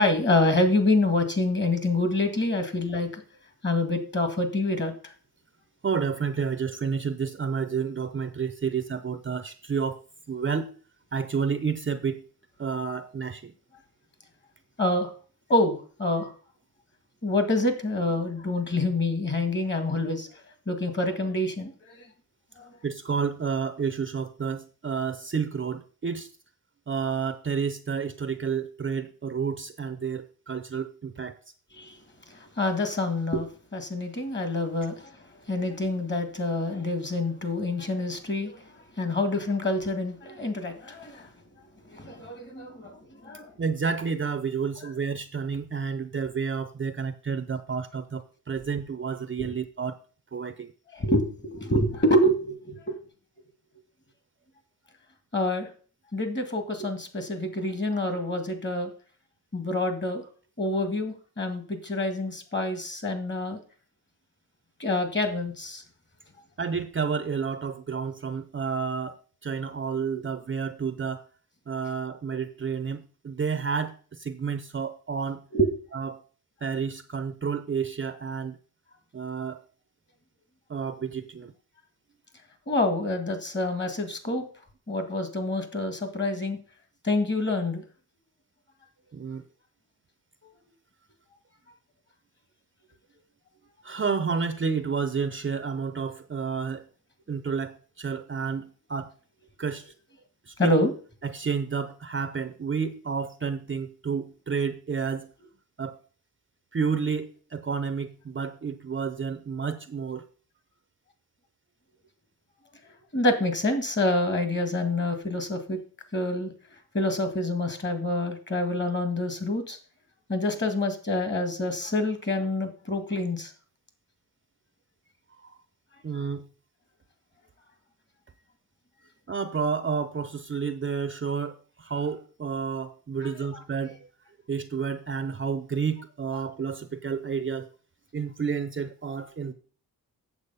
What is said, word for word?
Hi, uh, have you been watching anything good lately? I feel like I'm a bit of a T V rat. Oh, definitely. I just finished this amazing documentary series about the history of, well, actually, it's a bit uh, nasty. Uh, oh, uh, what is it? Uh, don't leave me hanging. I'm always looking for recommendation. It's called uh, Issues of the uh, Silk Road. It's uh, traces the historical trade routes and their cultural impacts. Uh, that sound uh, fascinating. I love uh, anything that uh, dives into ancient history and how different culture in- interact. Exactly, the visuals were stunning, and the way of they connected the past of the present was really thought provoking. Uh, did they focus on specific region or was it a broad uh, overview? I'm picturizing spice and uh, uh, caravans. I did cover a lot of ground from uh, China all the way to the uh, Mediterranean. They had segments o- on uh, Paris, Control Asia, and uh, uh, Byzantium. Wow, uh, that's a massive scope. What was the most uh, surprising thing you learned? Mm. Uh, honestly, it was a sheer amount of uh, intellectual and artistic Hello. exchange that happened. We often think to trade as a purely economic, but it wasn't much more. That makes sense. Uh, ideas and uh, philosophical philosophies must have uh, traveled along those routes, uh, just as much uh, as uh, silk and proclines. Mm, uh, pro- uh, processively, they show how uh, Buddhism spread eastward and how Greek uh, philosophical ideas influenced art in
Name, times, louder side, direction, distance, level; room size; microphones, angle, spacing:
voice 1, 0.0-3.2 3.6-4.9 14.8-15.1 15.5-16.3 17.2-20.3 20.7-22.0 22.6-22.7 31.8-32.0 32.3-35.0 35.5-38.6 39.0-41.3 41.9-43.5 49.4-49.5 50.9-53.0 55.3-55.7 56.1-58.9 59.5-60.2 60.6-63.6 64.8-65.8 75.5-75.7 82.7-84.4 84.9-86.6 87.0-87.8 100.6-100.9 113.1-115.8 116.1-116.5 116.9-119.8 120.3-123.5, left 1 dB, 30° left, 1.9 m, -27 dB
voice 2, 5.8-10.0 10.3-10.7 11.1-12.2 12.6-13.5 22.8-26.3 26.9-31.4 43.6-50.0 50.3-50.7 66.6-71.2 71.7-75.4 75.9-76.2 76.6-78.6 79.1-79.6 80.7-81.5 89.1-89.4 93.8-96.9 97.3-99.1 99.6-99.9 100.5-100.7 101.2-105.3 105.8-106.0 106.7-110.2 125.4-125.5 126.0-126.5 129.3-134.0 134.5-137.7 138.1-139.5, right 6 dB, 30° right, 0.6 m, -30 dB
8.4 x 7.2 x 5.5 m
wide cardioid pair, 130°, 38 cm